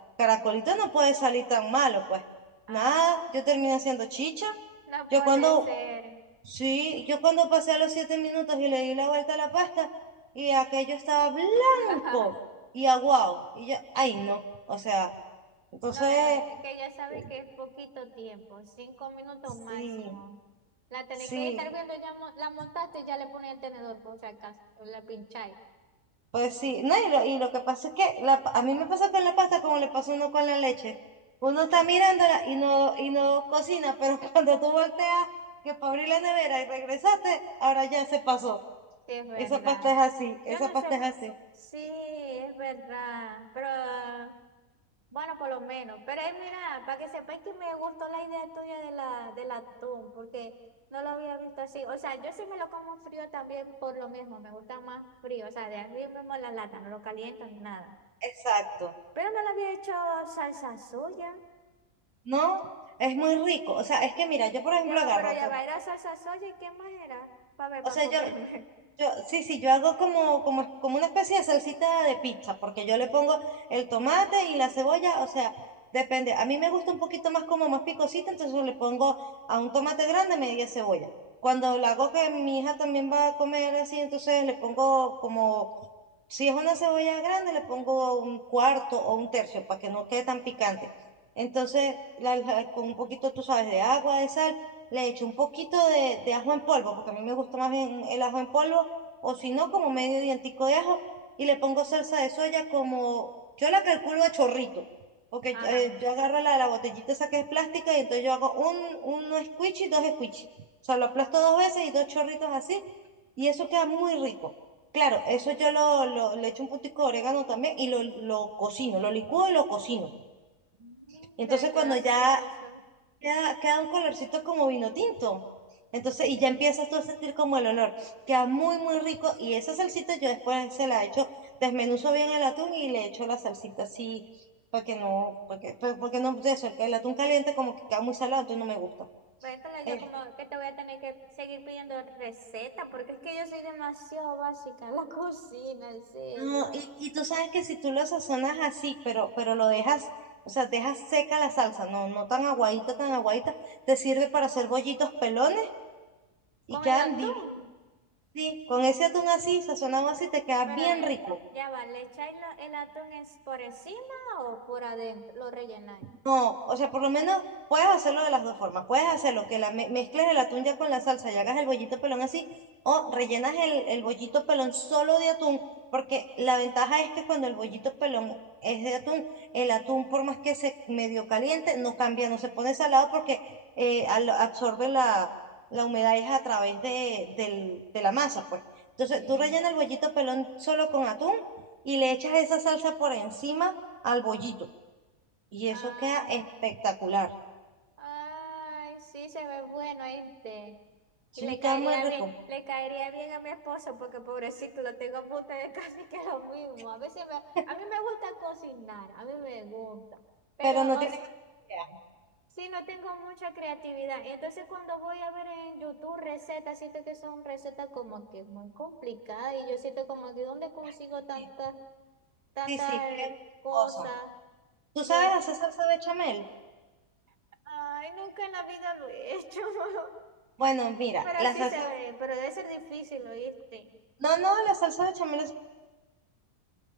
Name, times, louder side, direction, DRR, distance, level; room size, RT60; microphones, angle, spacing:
voice 1, 0.2-2.2 2.7-4.6 5.1-5.6 6.5-9.9 10.3-12.3 12.7-14.4 14.7-15.1 15.8-16.4 17.1-17.2 19.7-20.1 21.3-21.6 26.3-30.9 31.4-35.3 35.6-38.6 39.4-41.3 58.2-58.9 62.3-62.7 63.0-65.5 68.0-68.3 69.0-73.4 73.7-75.5 75.9-79.2 79.5-81.1 81.4-85.7 86.3-90.8 91.4-94.6 94.9-98.9 99.2-101.0 101.4-103.3 103.6-104.7 105.3-110.4 110.9-112.8 113.4-114.5 114.9-120.1 121.4-122.4 123.2-125.4 125.9-131.3 131.6-134.2 134.7-138.9 139.9-140.0 146.4-150.0 150.5-153.5 153.9-155.7 156.8-157.3 158.3-161.4 166.2-167.4 167.7-172.4 172.8-175.6 175.9-178.4 178.6-179.2 179.5-183.4 183.8-185.3 185.7-188.6 189.0-191.4 191.8-193.7 194.0-194.7 195.5-197.3 201.3-202.3 207.6-207.7 210.6-211.2 211.7-211.9 222.7-222.8 223.2-223.3 223.7-224.1 225.0-226.4 230.6-231.9 234.2-235.5, right 5 dB, 65° right, 7 dB, 1.5 m, -26 dB
voice 2, 2.7-3.0 4.9-6.2 11.7-12.3 15.9-20.4 20.9-25.5 39.1-39.9 40.5-41.0 41.6-44.4 45.1-50.5 50.9-58.0 59.1-61.4 64.8-67.3 67.6-68.6 105.5-105.9 120.8-122.8 139.4-146.8 156.7-157.7 160.7-161.2 161.5-166.1 189.1-189.6 195.7-196.5 198.0-200.7 201.4-210.1 210.6-211.1 212.6-221.8 222.6-223.3 223.6-224.3 225.0-225.3 227.7-230.1 231.2-233.9, right 6 dB, 30° right, 9 dB, 1.1 m, -37 dB
28.5 x 24.5 x 7.2 m, 1.2 s
omnidirectional pair, 1.6 m